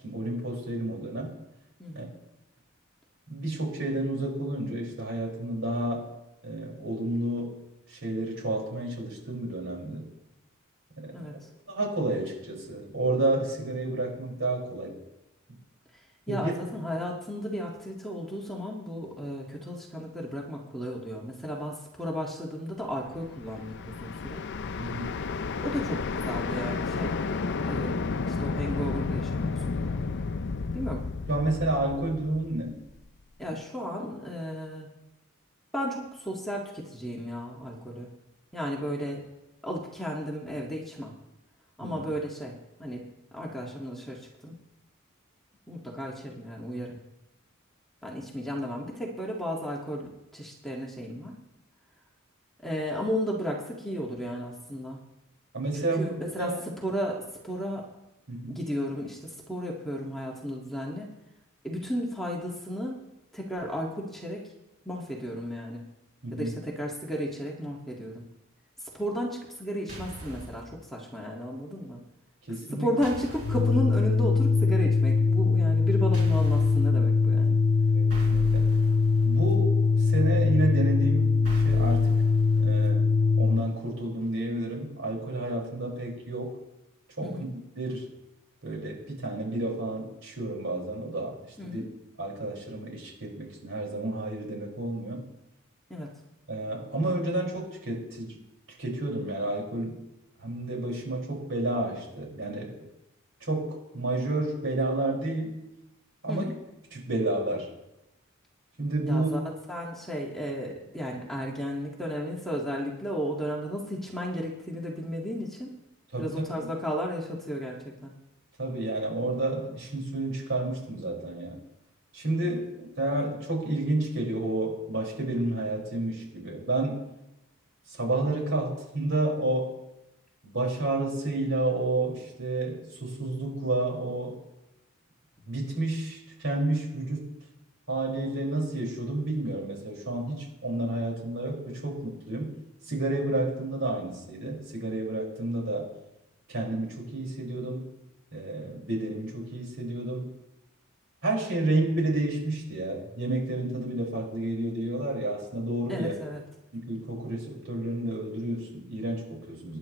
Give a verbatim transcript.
Olimpos'taydım o dönem. Yani birçok şeyden uzak olunca işte hayatımda daha e, olumlu şeyleri çoğaltmaya çalıştığım bir dönemdi. E, evet. Daha kolay açıkçası. Orada sigarayı bırakmak daha kolay. Ya Bir- zaten hayatında bir aktivite olduğu zaman bu e, kötü alışkanlıkları bırakmak kolay oluyor. Mesela ben spora başladığımda da alkol kullanmıyordum uzun süre. O da çok güzeldi yani şey. E, işte o hangover yaşamıyorsun. Bilmiyorum. Şu an mesela alkol durumun ne? Ya şu an e, ben çok sosyal tüketiciyim ya alkolü. Yani böyle alıp kendim evde içmem. Hı Ama hı. böyle şey hani arkadaşlarımla dışarı çıktım. Mutlaka içerim yani uyarım. Ben içmeyeceğim demem. Bir tek böyle bazı alkol çeşitlerine şeyim var. Ee, ama onu da bıraksak iyi olur yani aslında. Ha mesela Çünkü mesela spora spora Hı hı. gidiyorum işte spor yapıyorum hayatımda düzenli. E, bütün faydasını tekrar alkol içerek mahvediyorum yani. Hı Ya da hı. işte tekrar sigara içerek mahvediyorum. Spordan çıkıp sigara içmezsin mesela. Çok saçma yani anladın mı? Kesinlikle. Spordan çıkıp kapının önünde oturup sigara içmek. Bu yani bir bana bunu anlatsın ne demek bu yani? Kesinlikle. Bu sene yine denediğim bir şey artık e, ondan kurtuldum diyebilirim. Alkol hayatımda pek yok. Hı Çok hı. bir böyle bir tane bira falan içiyorum bazen. O da Hı işte hı. bir arkadaşlarıma eşlik etmek için her zaman hayır demek olmuyor. Evet. Ee, ama önceden çok tüketici, tüketiyordum yani alkol hem de başıma çok bela açtı. Yani çok majör belalar değil Hı ama hı. küçük belalar. Şimdi Ya bu zaten şey e, yani ergenlik dönemiyse özellikle o, o dönemde nasıl içmen gerektiğini de bilmediğin için tabii biraz o tarz tabii vakalar yaşatıyor gerçekten. tabii yani orada işin suyunu çıkarmıştım zaten yani. Şimdi daha çok ilginç geliyor o başka birinin hayatıymış gibi. Ben sabahları kalktığımda o baş ağrısıyla, o işte susuzlukla, o bitmiş, tükenmiş vücut haliyle nasıl yaşıyordum bilmiyorum mesela. Şu an hiç onlar hayatımda yok ve çok mutluyum. Sigarayı bıraktığımda da aynısıydı. Sigarayı bıraktığımda da kendimi çok iyi hissediyordum. Ee, bedenimi çok iyi hissediyordum. Her şeyin rengi bile değişmişti ya. Yemeklerin tadı bile farklı geliyor diyorlar ya aslında doğru Evet bile. evet. Çünkü koku reseptörlerini de öldürüyorsun. İğrenç kokuyorsun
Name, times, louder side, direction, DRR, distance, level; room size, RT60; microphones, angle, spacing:
voice 1, 0.0-1.3 2.0-2.1 3.3-6.1 6.4-7.6 7.9-10.1 11.0-11.2 11.7-15.0 16.3-16.5 24.8-25.2 31.3-32.7 41.8-42.1 55.5-56.6 58.3-58.6 66.2-66.5 72.5-72.9 77.9-78.6 79.2-79.8 80.1-82.2 82.6-83.1 83.4-86.6 87.2-87.3 87.8-88.1 88.6-91.3 91.6-91.8 92.2-95.2 96.5-98.4 98.8-100.0 100.4-102.7 103.4-105.6 106.2-106.5 106.9-107.7 108.8-109.3 116.1-116.7 118.6-121.6 122.1-122.7 123.0-127.0 128.0-129.7 130.4-134.4 135.5-137.2 137.9-142.5 142.9-145.9 146.5-147.8 148.3-150.3 151.2-156.1 156.7-159.8, right 2 dB, 65° right, -2 dB, 5.4 m, -30 dB
voice 2, 16.3-24.4 25.6-27.1 27.6-30.1 30.7-31.1 33.4-34.9 35.7-38.1 38.5-39.2 39.6-41.1 41.8-43.0 43.3-44.5 45.7-47.0 48.0-51.3 52.6-55.0 55.7-57.8 58.5-61.1 61.6-63.0 63.3-64.4 64.9-65.8 66.3-68.2 68.9-72.0 72.7-77.6 87.2-87.5 91.6-91.9 95.9-96.1 106.3-106.5 109.0-109.4 109.7-115.7 116.2-118.1 122.4-122.6 151.6-151.7 155.9-156.4, equal, ahead, -3 dB, 1.9 m, -34 dB
sound 1, 23.1-33.1, left 4 dB, 55° left, 0.5 m, -32 dB
sound 2, 69.9-70.6 73.0-73.7 76.1-76.8 78.1-79.5 81.4-82.9, equal, 40° right, 5.2 m, -41 dB
Organ, 73.4-83.7, left 4 dB, 80° left, 1.0 m, -22 dB
25.0 x 11.0 x 3.2 m, 0.91 s
head